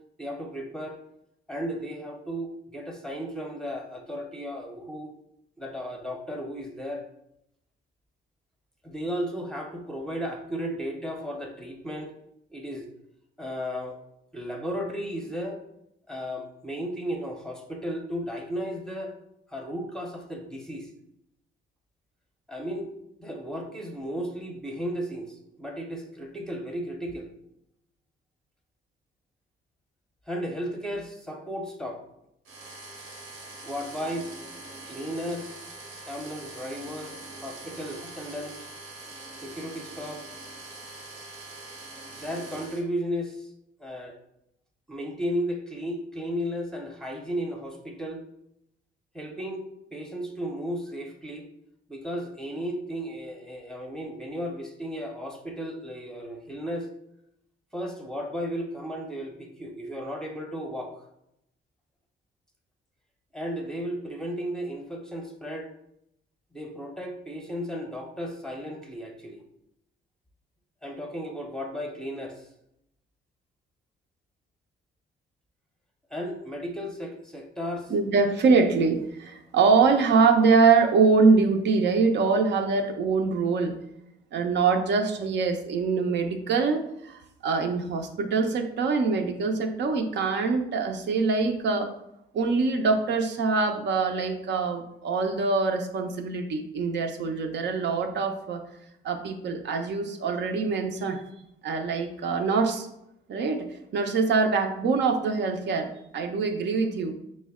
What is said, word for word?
They have to prepare, and they have to get a sign from the authority, uh, who that uh, doctor who is there. They also have to provide accurate data for the treatment. It is uh, laboratory is the uh, main thing in a hospital to diagnose the uh, root cause of the disease. I mean, their work is mostly behind the scenes, but it is critical, very critical. And healthcare support staff, ward boys, cleaners, ambulance drivers, hospital attendants, security staff, their contribution is uh, maintaining the clean, cleanliness and hygiene in hospital, helping patients to move safely. Because anything, uh, uh, I mean, when you are visiting a hospital like, or illness, first ward boy will come and they will pick you if you are not able to walk, and they will preventing the infection spread. They protect patients and doctors silently. Actually, I'm talking about ward boy cleaners. And medical sec- sectors. Definitely. All have their own duty, right? All have their own role. And not just, yes, in medical, uh, in hospital sector, in medical sector, we can't uh, say like uh, only doctors have uh, like uh, all the responsibility in their soldier. There are a lot of uh, uh, people, as you s- already mentioned, uh, like uh, nurse, right? Nurses are backbone of the healthcare. I do agree with you.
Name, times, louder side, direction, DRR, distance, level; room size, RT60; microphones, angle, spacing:
voice 1, 0.2-1.0 1.5-5.1 5.6-7.0 8.8-12.1 12.5-12.9 13.4-14.0 14.3-15.6 16.1-19.1 19.5-20.9 22.5-22.9 23.2-27.3 30.3-32.0 33.6-34.4 34.9-35.6 36.0-38.6 39.4-40.3 42.0-43.5 43.8-44.2 44.9-48.2 49.1-51.5 51.9-56.9 57.7-61.0 63.3-65.7 66.5-69.4 70.8-72.5 76.1-77.9, equal, 5° left, 2 dB, 0.6 m, -34 dB
sound 1, 32.4-42.8, right 2 dB, 85° right, 0.8 m, -43 dB
voice 2, 77.9-83.8 84.3-91.9 92.3-98.6 99.0-101.2 101.6-102.9 103.3-107.1, right 4 dB, 60° right, 4 dB, 0.5 m, -24 dB
4.9 x 2.1 x 3.5 m, 0.81 s
cardioid pair, 90°, 20 cm